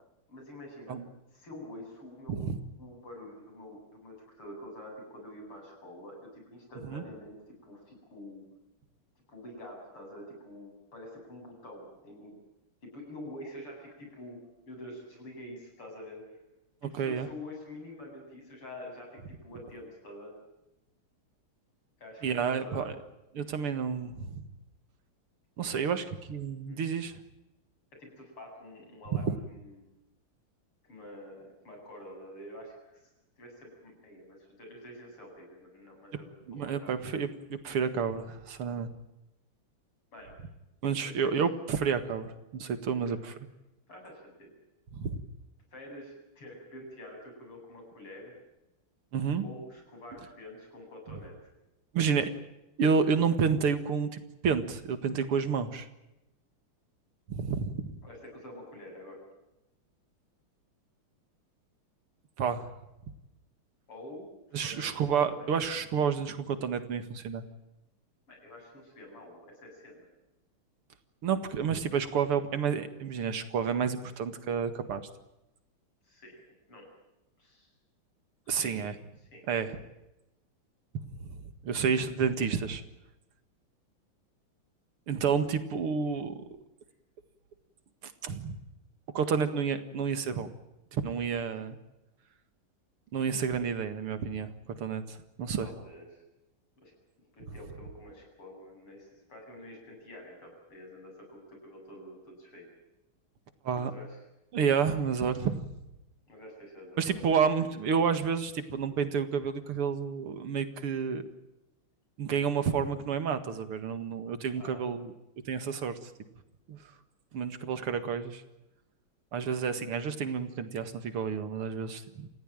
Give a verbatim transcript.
Mas imagina, Oh, se eu ouço o, meu, o barulho do meu, do meu despertador que eu usava tipo, quando eu ia para a escola, eu tipo uhum. instantaneamente tipo, fico tipo, ligado, estás a ver? Tipo, parece tipo um botão em mim. Tipo, eu ouço, eu já fico tipo, meu Deus, desliguei isso, estás a ver? Ok, Tipo, eu se eu é. ouço minimamente isso, eu já, já fico tipo atento, estás a ver? Eu acho que é Yeah, engraçado. pá, eu também não. Não sei, eu acho que aqui dizes. É tipo de facto um, um alarme que me, que me, que me acorda. Eu acho que se tivesse sempre. Ei, mas os dois os dois iam ser horríveis, não, mas eu Eu, ia pá, eu, adorar. prefiro, eu, eu prefiro a cabra, sinceramente. Mano, Mas eu, eu preferia a cabra. Não sei tu, mas eu prefiro. faz sentido. Preferes ter que pentear o teu cabelo com uma colher ou Uhum. escovar os dentes com um cotonete? Imagina, eu, eu não penteio com um tipo de pente, eu penteio com as mãos. Vais ter que usar uma colher agora. Pá, Ou mas ter que. escovar, eu acho que escovar os dentes com cotonete não ia funcionar. Bem, eu acho que não seria mau, essa é a cena. Não, porque, mas tipo, a escova é, o- é mais, imagina, a escova é mais importante que a, que a pasta. Sim, não. Sim, Sim, é. sim. É. Eu sei isto de dentistas. Então, tipo, o, o cotonete não ia, não ia ser bom. Tipo, não ia, não ia ser grande ideia, na minha opinião, o cotonete. Não sei. Talvez. Mas pentear o cabelo com uma escova, nesse, praticamente não ias pentear, então ias andar só com o teu cabelo todo, todo desfeito. Mas Ah, eu acho, yeah, mas olha. mas acho que tens razão. Mas tipo, há muito, eu às vezes tipo, não penteio o cabelo e o cabelo meio que ganha uma forma que não é má, estás a ver? Eu, não- não- eu tenho um Ah, cabelo, eu tenho essa sorte, tipo, pelo menos os cabelos caracóis. Às vezes é assim, às vezes tenho mesmo que pentear, se não fica horrível, mas às vezes tipo,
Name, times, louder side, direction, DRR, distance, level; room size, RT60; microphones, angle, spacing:
voice 1, 0.3-1.0 1.3-2.4 2.8-8.4 9.3-12.4 12.8-16.4 16.9-20.3 22.0-22.9 25.6-25.9 26.7-26.8 28.0-29.8 30.8-33.0 33.4-36.3 36.7-37.0 40.1-40.4 41.0-41.3 43.1-43.2 43.9-44.5 45.7-48.3 49.4-51.3 58.0-59.2 63.9-64.3 64.6-65.5 68.3-70.1 76.0-76.4 76.7-76.9 77.4-77.7 78.6-79.0 79.3-79.8 81.8-82.0 91.3-91.4 95.6-96.2 96.8-96.9 97.3-102.7 103.8-104.2 106.3-107.5 114.5-114.9, left 1 dB, 90° left, 1 dB, 9.1 m, -47 dB
voice 2, 16.9-17.3 22.2-22.9 23.3-24.5 25.6-27.2 29.1-29.3 36.5-38.9 40.8-43.3 44.9-45.2 49.1-49.4 51.9-52.3 52.8-55.9 57.3-57.9 62.4-62.7 64.5-67.4 71.2-75.1 78.5-79.0 79.5-79.8 81.2-81.3 81.6-82.8 85.1-86.3 88.0-88.6 89.1-90.5 90.9-91.8 93.1-94.5 94.8-95.7 103.6-103.9 104.5-105.7 107.0-111.2 112.2-115.1 115.5-116.1 116.7-116.8 117.3-118.4 119.3-122.3, right 6 dB, 90° right, 10 dB, 2.8 m, -30 dB
29.0 x 16.0 x 9.0 m, 0.94 s
omnidirectional pair, 2.4 m